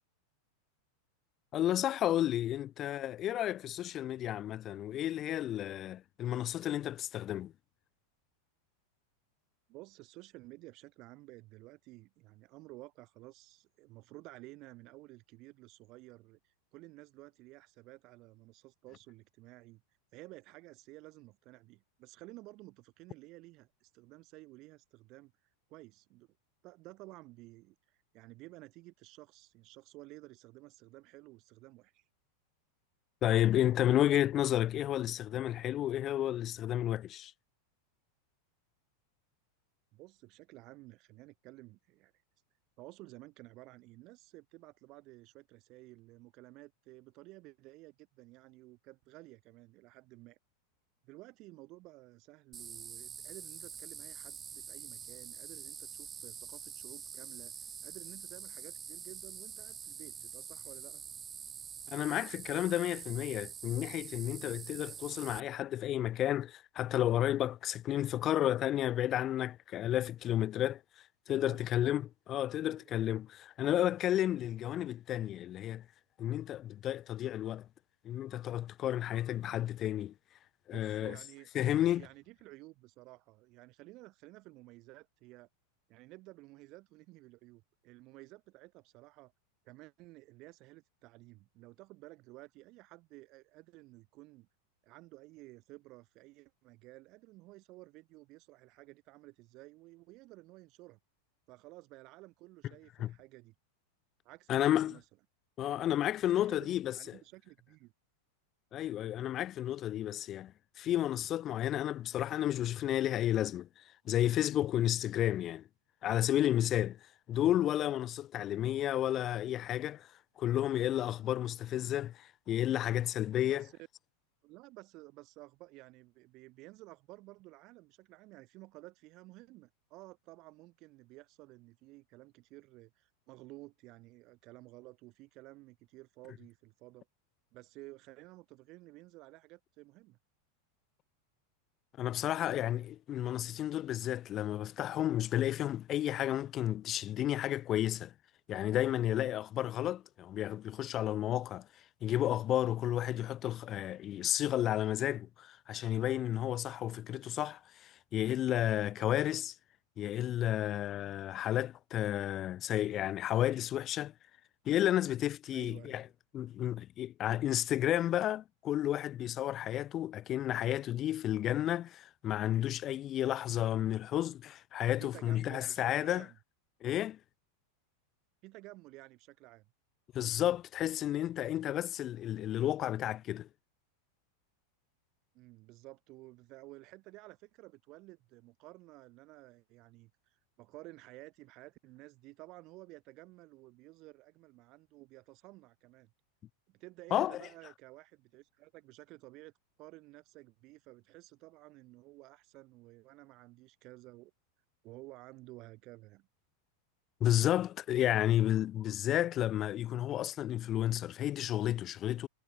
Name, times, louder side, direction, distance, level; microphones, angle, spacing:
voice 1, 1.5-7.5 33.2-37.3 61.9-70.8 71.3-75.8 76.2-77.7 78.0-80.1 80.7-81.2 81.5-82.0 103.0-103.1 104.5-104.9 105.6-106.9 108.7-115.6 116.0-117.0 117.3-120.1 120.4-123.7 142.0-148.1 148.5-151.7 152.0-159.5 160.0-164.1 164.6-166.0 166.3-176.2 176.8-177.2 180.1-183.5 197.1-197.4 207.2-212.3, left 12 dB, 30° left, 1.2 m, -32 dB
voice 2, 9.7-19.8 20.1-25.3 25.7-26.4 26.6-32.0 39.9-42.1 42.8-50.4 51.0-57.5 57.8-61.0 71.3-71.6 72.6-72.8 80.7-85.5 85.9-89.3 89.6-94.5 94.8-101.0 101.5-103.5 104.2-105.0 105.7-105.8 106.3-107.9 123.5-123.9 124.4-137.1 137.5-140.2 159.0-159.1 165.5-166.0 174.1-174.2 175.0-176.4 178.4-179.7 185.3-196.1 196.7-199.5 199.8-204.3 204.8-206.3, right 21 dB, 40° right, 6.4 m, -53 dB
sound 1, 52.5-65.4, right 7 dB, 20° right, 2.8 m, -46 dB
figure-of-eight pair, 90°, 0 cm